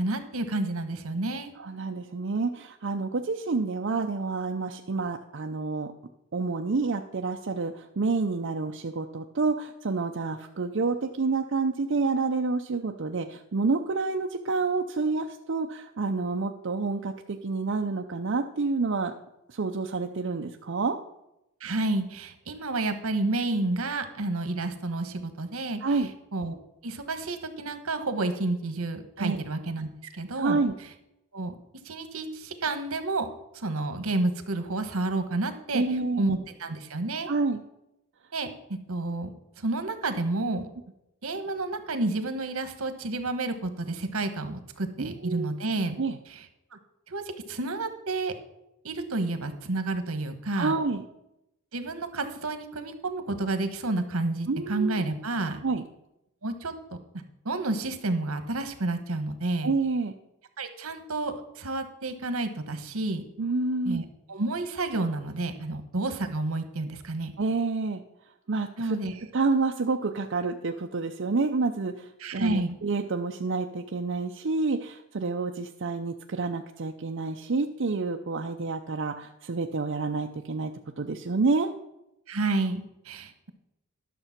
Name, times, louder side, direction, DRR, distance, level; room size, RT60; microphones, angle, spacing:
voice 1, 0.0-1.5 21.6-26.6 26.8-29.9 30.1-30.6 31.3-31.6 31.8-33.3 33.5-35.8 36.2-37.3 38.3-38.5 38.9-40.7 41.2-46.0 46.3-46.5 46.7-46.8 47.1-48.3 48.8-50.7 51.7-55.6 56.4-56.7 57.4-59.7 60.6-63.2 63.8-67.3 68.8-69.1 72.2-72.8 82.3-83.5, right 2 dB, 75° right, 9 dB, 1.2 m, -30 dB
voice 2, 1.6-5.9 6.3-19.1 19.5-21.0 25.8-26.1 29.2-29.4 30.4-30.7 35.7-36.3 37.3-37.6 45.0-45.5 46.0-46.2 50.5-51.0 54.5-55.0 55.6-55.8 59.6-60.1 63.4-64.0 67.4-68.0 68.5-69.0 69.3-81.7, right 3 dB, 55° right, 3 dB, 0.6 m, -28 dB
11.5 x 6.7 x 5.8 m, 0.87 s
head